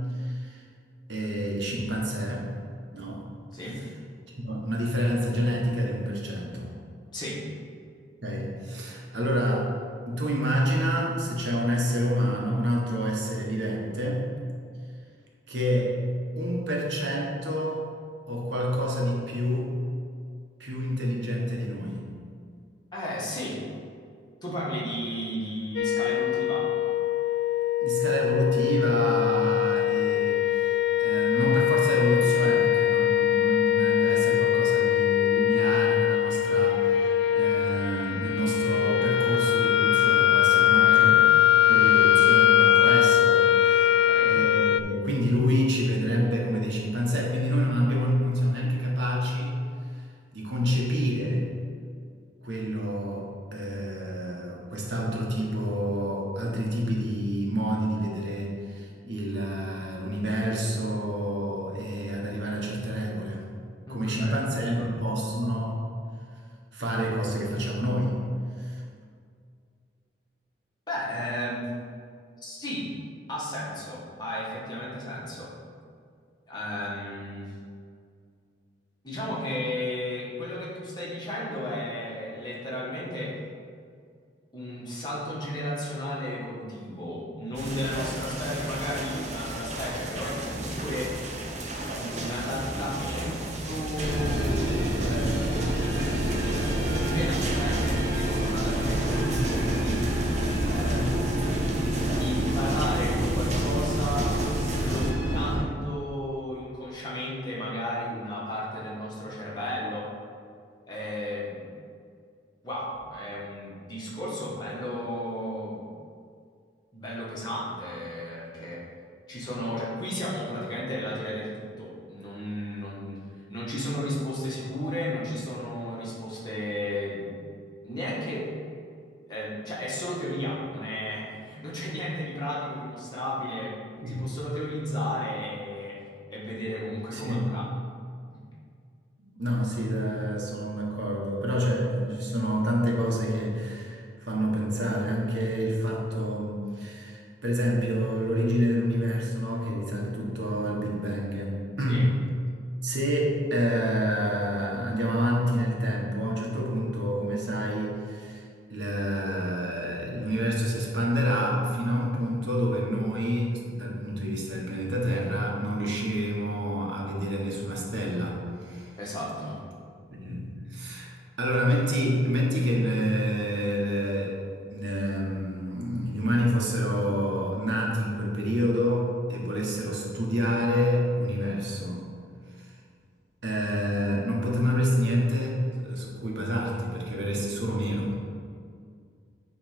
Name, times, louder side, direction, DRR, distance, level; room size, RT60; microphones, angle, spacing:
voice 1, 0.1-0.6 1.1-2.5 2.9-3.3 4.4-6.7 8.2-9.7 10.1-14.3 15.5-16.0 16.3-17.8 18.3-19.7 20.6-22.1 27.8-41.1 41.5-43.9 44.3-49.6 50.0-50.1 50.3-51.4 52.4-63.4 63.9-65.9 66.7-68.2 68.6-68.8 100.9-101.2 134.0-134.3 137.1-137.5 139.2-152.2 152.8-169.0 170.1-174.4 174.7-182.0 182.6-182.7 183.4-188.1, equal, 90° right, -1 dB, 1.4 m, -28 dB
voice 2, 22.9-23.6 24.4-26.7 40.6-41.2 43.8-44.3 63.9-64.8 70.9-71.7 72.4-72.9 73.3-75.5 76.5-77.5 79.0-83.4 84.5-91.2 91.9-95.5 96.5-100.1 100.6-101.1 102.2-110.1 110.9-111.6 112.6-115.8 116.9-118.8 119.3-123.2 123.5-127.3 127.8-128.5 129.3-133.8 134.1-136.0 136.3-137.7 138.3-138.4 151.9-152.1 169.0-169.6, left 1 dB, 25° left, -6 dB, 1.8 m, -34 dB
sound 1, 25.8-44.8, left 11 dB, 75° left, 0.3 m, -22 dB
sound 2, 87.5-105.1, right 1 dB, 40° right, 0.9 m, -34 dB
sound 3, 94.0-105.6, right 1 dB, 70° right, 1.7 m, -27 dB
9.1 x 3.6 x 5.1 m, 2.2 s
head